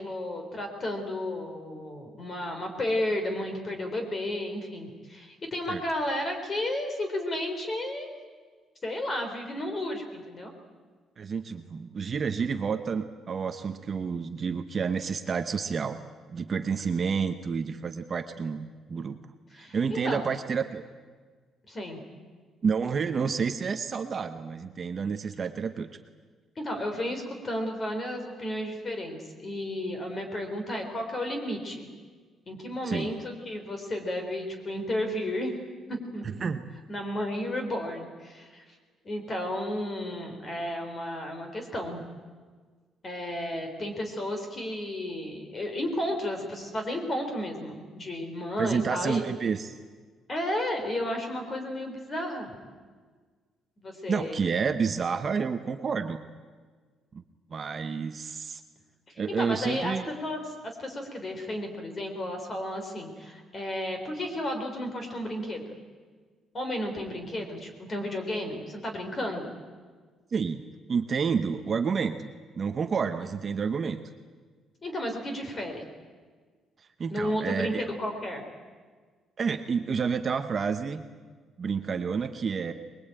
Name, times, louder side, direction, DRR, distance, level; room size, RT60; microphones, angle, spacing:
voice 1, 0.0-8.1 8.8-10.5 19.5-20.2 21.7-22.0 26.6-31.9 32.5-35.6 36.1-36.3 36.9-38.6 39.0-42.0 43.0-49.2 50.3-52.5 53.8-54.4 59.1-65.6 66.5-69.5 74.8-75.9 77.1-78.4, left 1 dB, 25° left, 5 dB, 3.9 m, -33 dB
voice 2, 11.2-16.0 16.3-19.2 19.5-20.8 22.6-25.9 32.9-33.1 36.2-36.6 48.6-49.8 54.1-56.2 57.1-57.2 57.5-58.6 59.2-60.1 70.3-70.6 70.9-74.0 77.0-77.8 79.4-81.1 81.6-82.7, right 6 dB, 30° right, 8 dB, 0.9 m, -29 dB
23.5 x 21.5 x 9.0 m, 1.5 s
cardioid pair, 165°, 0 cm